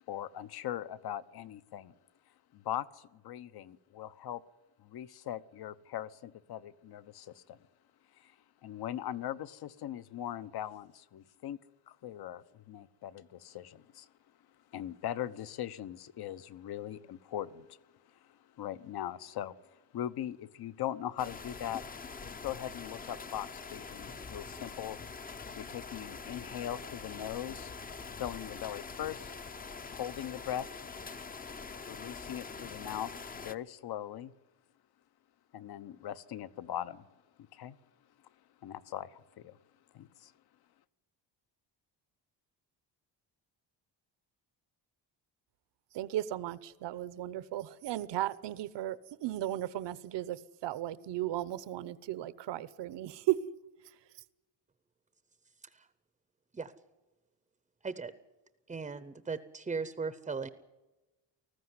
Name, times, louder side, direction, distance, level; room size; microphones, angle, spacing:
voice 1, 0.1-1.9 2.5-4.4 4.8-7.6 8.2-8.3 8.6-11.6 11.9-14.1 14.7-17.8 18.1-21.8 22.2-25.0 25.6-27.7 28.2-29.3 29.9-30.7 31.9-34.3 35.5-37.0 37.5-37.8 38.6-39.6 39.9-40.3, left 11 dB, 60° left, 0.9 m, -40 dB
sound 1, 21.2-33.5, left 5 dB, 20° left, 0.6 m, -44 dB
voice 2, 45.9-53.4 53.8-53.9, right 14 dB, 70° right, 1.0 m, -35 dB
voice 3, 58.7-60.5, right 4 dB, 15° right, 0.7 m, -37 dB
19.5 x 15.0 x 9.6 m
cardioid pair, 175°, 43 cm